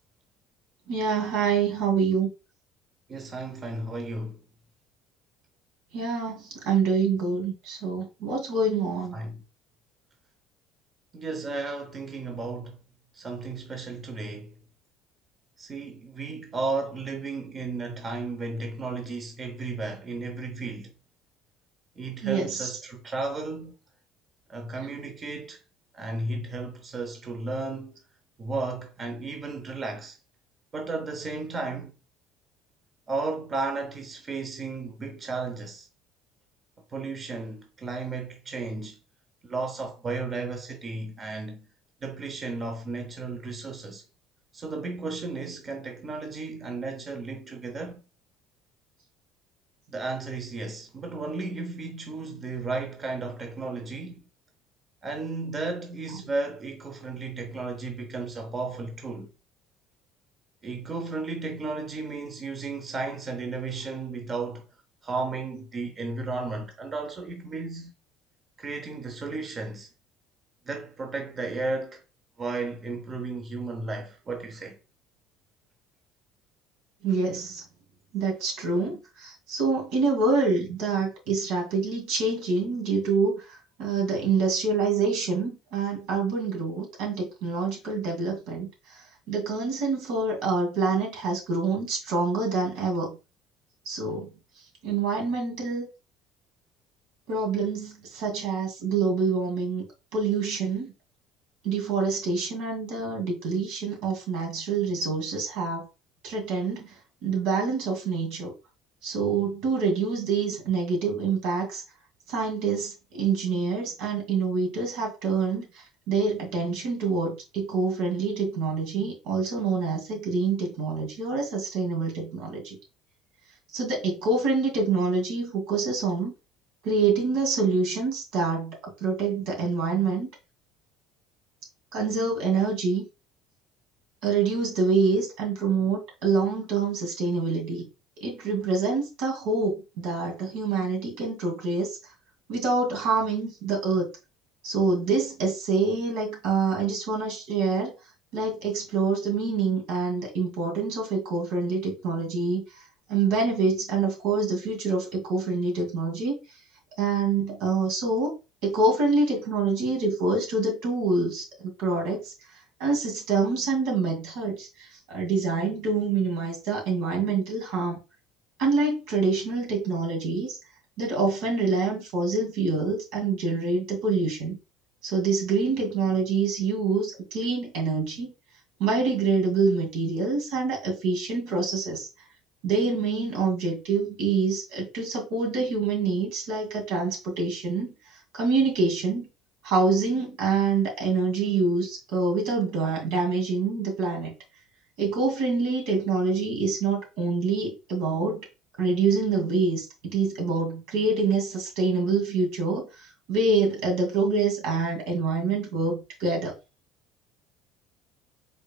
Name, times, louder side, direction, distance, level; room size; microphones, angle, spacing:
voice 1, 0.9-2.3 5.9-9.2 22.2-22.7 77.0-77.6 78.1-89.0 89.3-93.2 93.9-94.3 94.8-95.9 97.3-99.8 100.1-100.9 101.6-105.9 106.2-106.9 107.2-108.5 109.0-111.8 112.3-115.7 116.1-122.8 123.7-126.3 126.8-130.3 131.9-133.1 134.2-137.8 138.2-142.0 142.5-144.1 144.6-147.9 148.3-152.6 153.1-156.4 157.0-158.3 158.6-162.3 162.8-168.0 168.6-170.6 171.0-174.6 175.0-178.3 178.8-182.1 182.6-187.9 188.3-189.3 189.6-194.3 195.0-198.4 198.8-199.9 200.1-206.5, right 4 dB, 85° right, 2.3 m, -26 dB
voice 2, 3.1-4.4 9.1-9.4 11.1-12.8 13.1-14.5 15.6-20.9 22.0-23.7 24.5-25.6 25.9-28.0 28.4-30.2 30.7-31.9 33.1-35.9 36.9-39.0 39.4-41.7 42.0-44.0 44.5-48.0 49.9-54.2 55.0-59.3 60.6-64.7 65.0-67.9 68.6-69.9 70.7-72.0 72.4-74.8, right 3 dB, 25° right, 0.7 m, -34 dB
5.0 x 3.7 x 2.3 m
cardioid pair, 140°, 0 cm